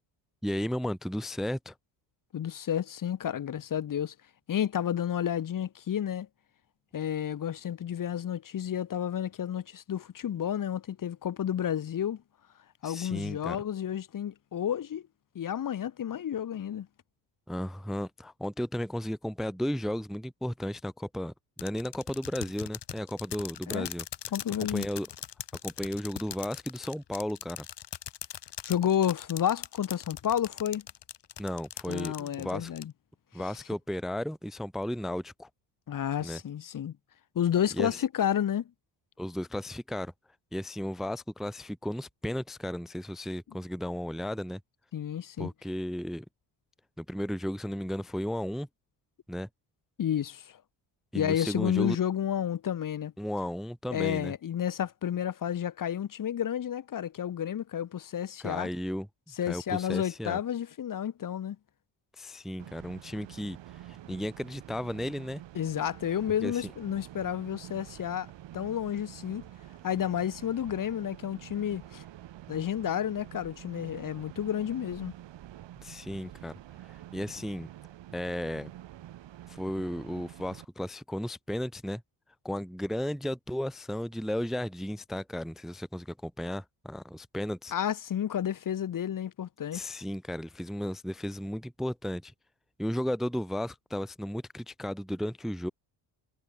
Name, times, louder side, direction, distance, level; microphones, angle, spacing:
voice 1, 0.4-1.7 12.8-13.6 17.5-24.0 24.6-25.1 25.6-27.7 31.4-32.7 33.3-35.5 36.2-36.4 37.8-38.0 39.2-40.1 40.5-44.6 45.4-46.3 47.0-48.7 49.3-49.5 51.1-52.0 53.2-54.3 58.4-59.1 59.5-60.4 62.2-63.6 63.8-65.4 66.4-66.6 75.8-76.5 76.9-77.7 78.1-78.7 79.5-82.0 82.4-87.7 89.7-92.3 92.8-95.7, equal, ahead, 0.7 m, -34 dB
voice 2, 2.3-4.1 4.5-6.3 6.9-12.2 12.8-15.1 15.3-16.9 23.7-23.9 24.3-24.9 28.6-30.9 31.9-32.9 35.9-36.9 37.3-38.7 44.9-45.5 50.0-50.6 51.1-53.1 53.9-58.7 59.4-61.6 65.5-68.3 68.5-69.4 69.8-72.0 72.5-75.1 87.7-89.9, left 9 dB, 45° left, 1.1 m, -31 dB
sound 1, 21.6-32.8, left 10 dB, 60° left, 6.2 m, -41 dB
sound 2, 62.6-80.7, right 13 dB, 65° right, 2.2 m, -48 dB
cardioid pair, 80°, 47 cm